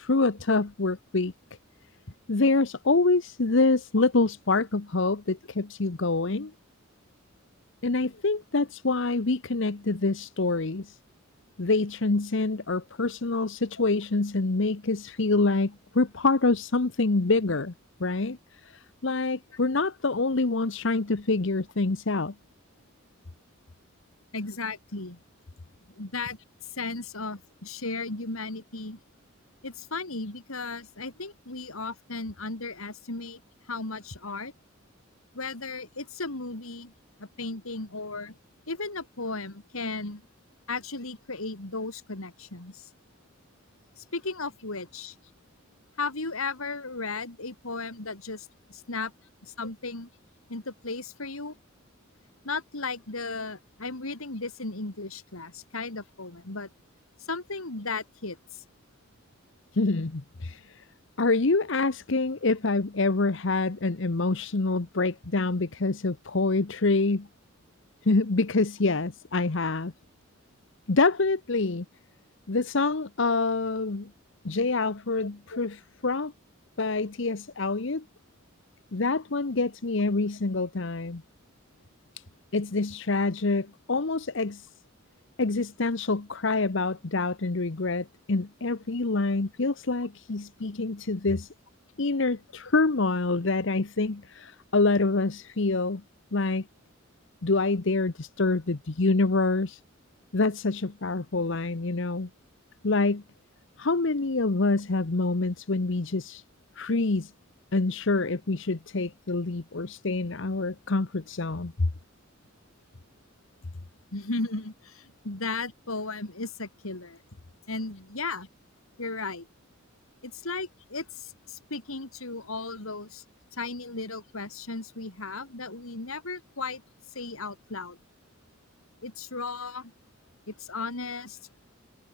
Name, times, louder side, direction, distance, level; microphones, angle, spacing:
voice 1, 0.0-1.3 2.3-6.5 7.8-11.0 11.6-17.7 18.0-22.3 59.7-60.8 61.2-67.3 68.0-69.9 70.9-71.8 72.5-74.1 74.4-76.3 76.8-78.0 78.9-81.2 82.5-84.7 85.4-91.5 92.0-96.0 96.3-96.6 97.4-99.8 100.3-102.3 102.8-103.2 103.8-106.4 106.8-107.3 107.7-111.9, left 3 dB, 60° left, 0.9 m, -26 dB
voice 2, 24.3-25.2 25.9-26.4 26.7-29.0 29.6-33.4 33.7-34.5 35.3-36.9 37.2-38.4 38.7-40.2 40.7-42.9 44.0-45.2 46.0-49.1 49.4-50.1 50.5-51.6 52.4-56.7 57.3-58.6 75.5-75.6 114.1-117.2 117.7-118.5 119.0-119.5 120.2-123.2 123.5-126.8 127.1-128.0 129.0-129.9 130.5-131.4, left 3 dB, 90° left, 3.3 m, -35 dB
head